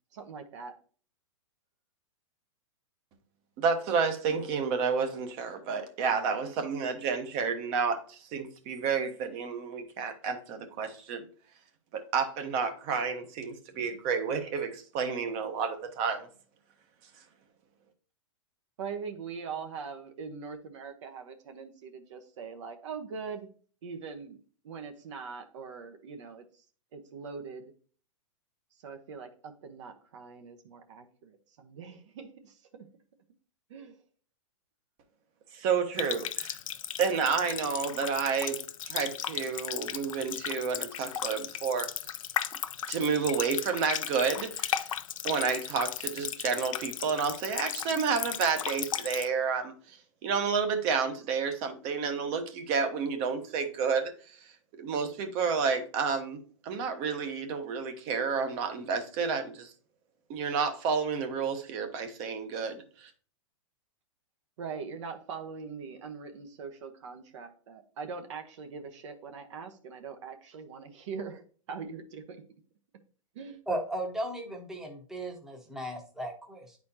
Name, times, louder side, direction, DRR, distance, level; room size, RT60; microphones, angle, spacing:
voice 1, 0.1-0.7 18.8-23.5 23.8-24.4 24.6-26.6 26.9-27.7 28.8-32.7 33.7-34.0 64.6-71.4 71.7-72.4 73.3-73.6, right 5 dB, 65° right, 6 dB, 1.0 m, -42 dB
voice 2, 3.6-11.3 11.9-16.3 35.5-36.6 37.0-41.9 42.9-44.9 45.2-50.0 50.2-54.1 54.7-59.7 60.3-63.1, right 5 dB, 35° right, 8 dB, 1.0 m, -30 dB
Water tap faucet, 36.0-49.3, left 10 dB, 80° left, 0.5 m, -36 dB
voice 3, 73.7-76.7, right 1 dB, 5° right, 1 dB, 1.0 m, -36 dB
9.5 x 4.2 x 2.8 m, 0.41 s
hypercardioid pair, 135°, 17 cm